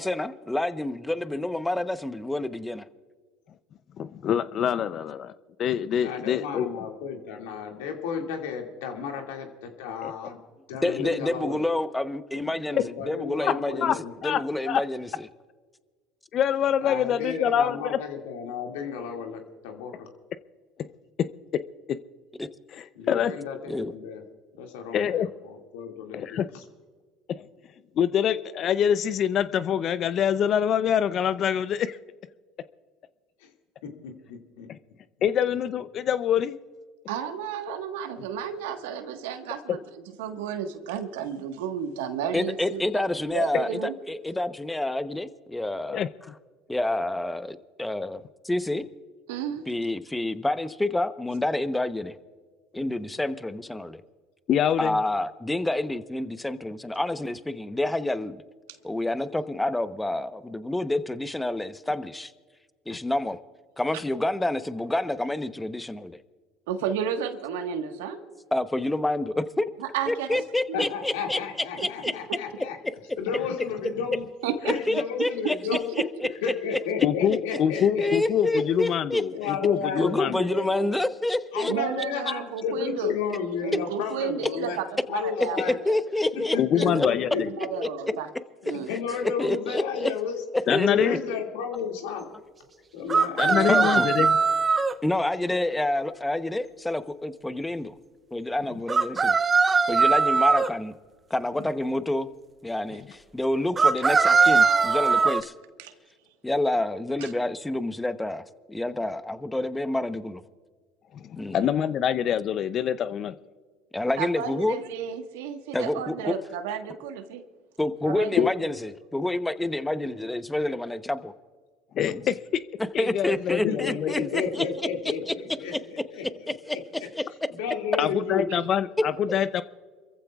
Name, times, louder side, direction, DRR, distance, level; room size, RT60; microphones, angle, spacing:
voice 1, 0.0-2.8 10.8-13.9 14.2-15.1 22.4-22.5 23.7-23.9 42.3-46.0 46.7-48.8 49.7-52.1 52.7-54.0 54.8-58.4 58.8-62.3 62.9-63.4 63.8-66.2 68.5-69.7 70.1-71.4 71.8-72.1 72.6-72.7 74.6-75.8 77.3-77.4 77.7-79.2 80.0-81.7 85.6-87.1 89.2-90.1 90.7-91.2 93.7-94.1 95.0-97.9 98.3-99.4 99.9-101.0 101.3-102.3 102.6-105.5 106.4-108.4 108.7-110.4 111.4-111.6 113.9-114.8 115.7-116.3 117.8-121.3 122.0-122.2 123.0-124.6 125.3-125.4 126.7-126.8 127.1-127.2 129.3-129.4, left 1 dB, 10° left, 12 dB, 0.9 m, -28 dB
voice 2, 4.0-5.3 5.6-6.7 10.0-10.1 10.8-11.1 13.8-13.9 14.2-14.4 14.7-14.8 16.3-18.0 22.7-23.3 24.9-25.3 26.1-26.5 28.0-32.0 35.2-36.6 45.9-46.1 54.5-55.0 62.9-63.0 77.0-80.4 86.6-87.5 90.7-91.2 93.4-94.4 111.1-113.3 118.4-118.5 121.9-122.6 122.9-124.3 128.0-129.6, left 9 dB, 50° left, 14 dB, 0.5 m, -25 dB
voice 3, 6.0-10.4 10.7-11.6 12.3-14.1 16.8-20.1 23.0-24.2 24.6-26.6 33.4-33.5 33.8-34.7 38.2-38.3 70.7-72.8 73.2-74.3 74.6-76.0 76.4-78.1 78.5-78.6 79.3-81.0 81.5-84.8 85.1-85.8 86.4-87.7 88.0-88.1 88.6-90.4 90.9-92.3 92.9-94.3 123.6-126.4 126.7-126.8 127.5-128.4, left 6 dB, 80° left, 2 dB, 2.2 m, -33 dB
voice 4, 37.1-39.8 40.2-43.0 43.3-43.9 49.3-49.6 66.7-68.2 69.8-70.4 70.7-70.9 71.8-71.9 72.3-72.4 74.4-74.7 76.0-76.1 81.7-83.1 83.6-85.9 86.8-86.9 87.4-88.3 88.6-88.9 102.9-103.0 105.8-105.9 107.2-107.3 114.2-117.4 118.0-118.5, right 8 dB, 85° right, 6 dB, 1.4 m, -32 dB
sound 1, 93.1-94.9 98.9-100.7 103.8-105.4, right 5 dB, 30° right, 0.6 m, -20 dB
28.5 x 15.0 x 2.4 m, 1.5 s
hypercardioid pair, 80°, 0 cm